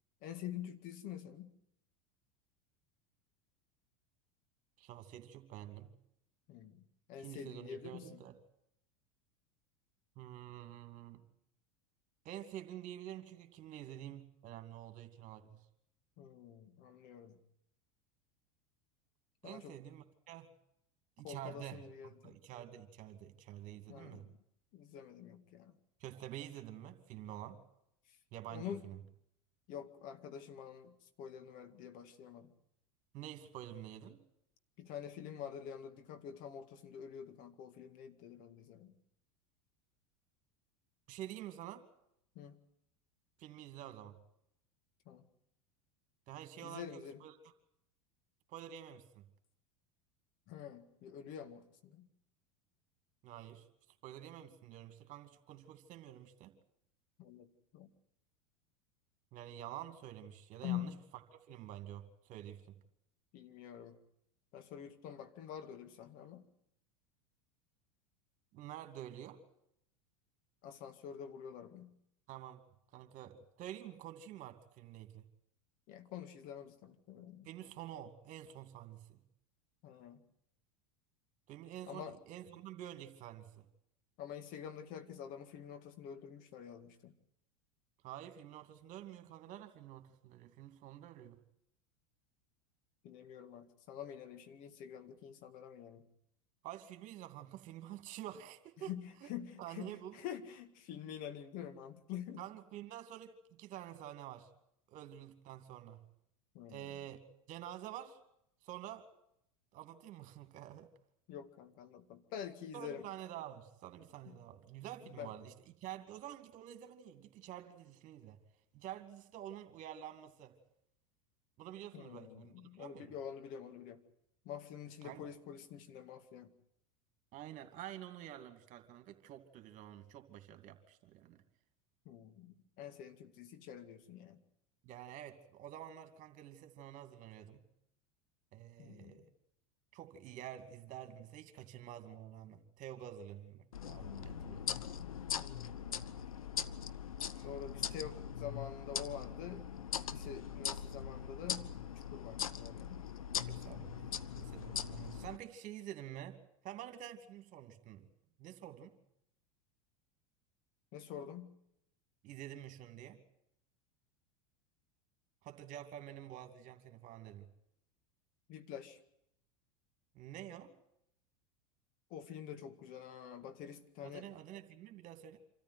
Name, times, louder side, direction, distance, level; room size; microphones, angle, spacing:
voice 1, 0.2-1.5 6.5-6.8 7.1-8.2 16.2-17.4 19.4-19.8 21.2-22.4 23.9-24.3 24.7-25.7 28.5-28.8 29.7-32.5 34.8-38.9 42.4-42.6 45.1-45.3 46.6-47.2 50.5-52.1 57.2-57.9 60.6-60.9 63.3-64.0 64.5-66.5 70.6-71.9 75.9-77.5 79.8-80.2 81.9-82.1 84.2-87.2 93.0-96.1 98.8-102.5 106.5-106.9 111.3-113.1 114.3-114.4 115.2-115.3 121.9-124.0 124.4-126.5 132.1-134.4 138.8-139.2 145.4-146.2 147.4-149.7 150.0-151.7 152.1-153.1 160.9-161.5 168.5-169.0 172.1-174.3, left 9 dB, 55° left, 2.1 m, -47 dB
voice 2, 4.8-5.9 7.2-8.4 10.2-11.2 12.2-15.6 19.4-20.5 21.2-21.8 22.0-24.3 26.0-27.6 28.3-29.0 33.1-34.2 41.1-41.8 43.4-44.2 46.3-47.4 48.5-49.2 53.2-53.7 54.0-56.5 59.3-60.9 61.5-62.8 68.5-69.4 72.3-72.6 72.9-75.2 77.4-79.2 81.5-83.6 88.0-91.4 96.6-98.9 99.2-99.3 99.6-100.2 102.4-104.5 104.9-106.0 106.7-107.2 107.5-108.2 108.6-109.0 109.7-110.9 112.7-115.5 115.8-118.4 118.7-120.6 121.6-123.1 125.0-125.3 127.3-131.4 134.8-137.6 138.5-139.2 139.9-144.7 147.4-147.5 153.5-156.4 156.6-158.1 158.4-158.9 162.2-163.2 165.4-167.5 170.1-170.7 174.0-175.4, right 12 dB, 45° right, 2.5 m, -49 dB
sound 1, 143.7-155.4, left 9 dB, 85° left, 0.8 m, -41 dB
26.5 x 14.0 x 9.5 m
hypercardioid pair, 90°, 18 cm